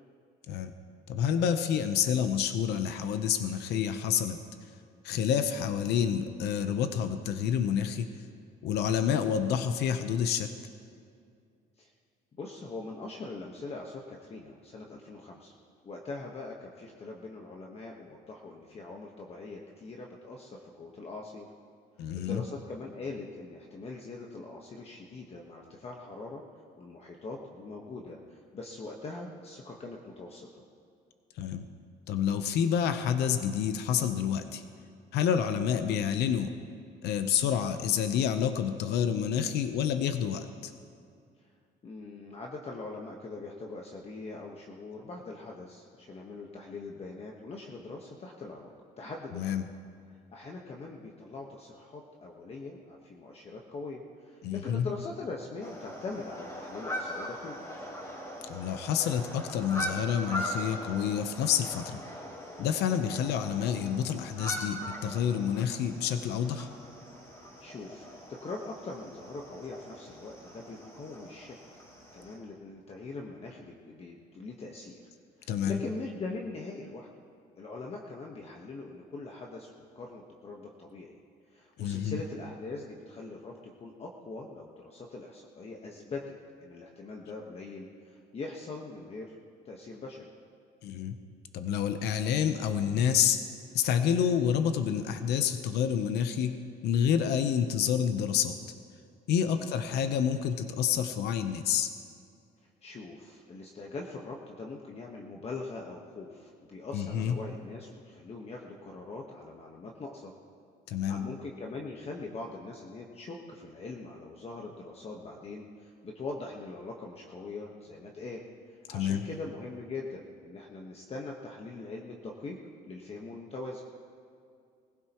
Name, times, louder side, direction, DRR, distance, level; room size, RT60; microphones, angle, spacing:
voice 1, 1.1-4.4 5.0-8.1 8.6-10.5 22.0-22.4 31.4-31.6 32.1-34.6 35.1-36.5 37.0-40.7 49.3-49.6 54.4-54.9 58.5-62.0 62.6-66.7 75.5-75.8 81.8-82.2 90.8-91.1 91.5-93.4 93.7-98.5 99.3-101.9 106.9-107.4 110.9-111.3 118.9-119.3, left 8 dB, 80° left, 8 dB, 0.8 m, -28 dB
voice 2, 12.4-15.5 15.8-21.5 22.2-26.4 26.8-30.6 41.8-48.7 49.0-49.6 50.3-57.6 62.9-63.1 67.6-71.6 72.1-75.0 75.4-77.1 77.6-81.2 81.5-89.3 89.6-90.3 99.4-99.7 102.8-110.3 111.1-118.4 118.7-122.6 122.9-123.8, left 3 dB, 35° left, -1 dB, 1.3 m, -42 dB
sound 1, 55.6-72.4, equal, 20° left, 4.6 m, -41 dB
21.0 x 16.0 x 3.1 m, 2.3 s
cardioid pair, 110°, 17 cm